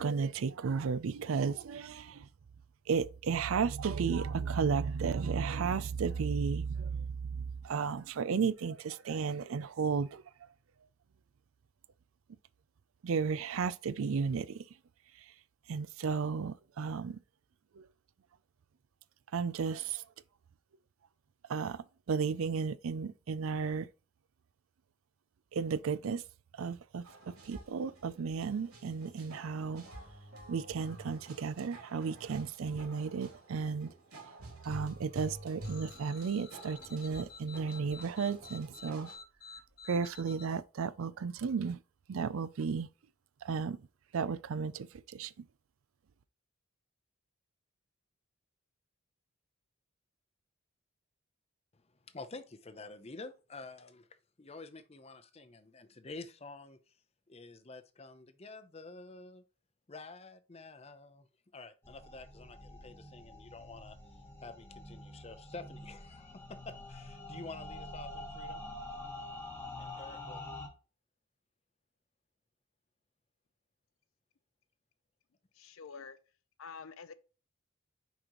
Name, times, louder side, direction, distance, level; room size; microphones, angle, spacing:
voice 1, 0.0-2.3 2.9-10.2 13.0-14.6 15.7-17.2 17.8-17.9 19.3-20.0 21.5-23.9 25.5-26.2 26.6-27.0 27.4-29.8 30.5-33.9 34.6-39.1 39.9-41.8 42.1-42.9 43.4-43.8 44.1-45.3, right 5 dB, 70° right, 0.4 m, -33 dB
Calm background Music, 27.0-39.2, right 1 dB, 90° right, 2.6 m, -50 dB
sound 1, 35.6-40.5, left 4 dB, 45° left, 1.2 m, -51 dB
voice 2, 51.7-54.1 54.4-56.9 57.3-59.4 59.9-61.3 61.5-68.6 69.8-70.4, left 3 dB, 30° left, 0.6 m, -49 dB
sound 2, 61.8-70.7, left 2 dB, 10° left, 1.0 m, -46 dB
voice 3, 75.5-76.2 76.6-77.1, left 5 dB, 70° left, 0.6 m, -47 dB
6.2 x 5.1 x 3.0 m
head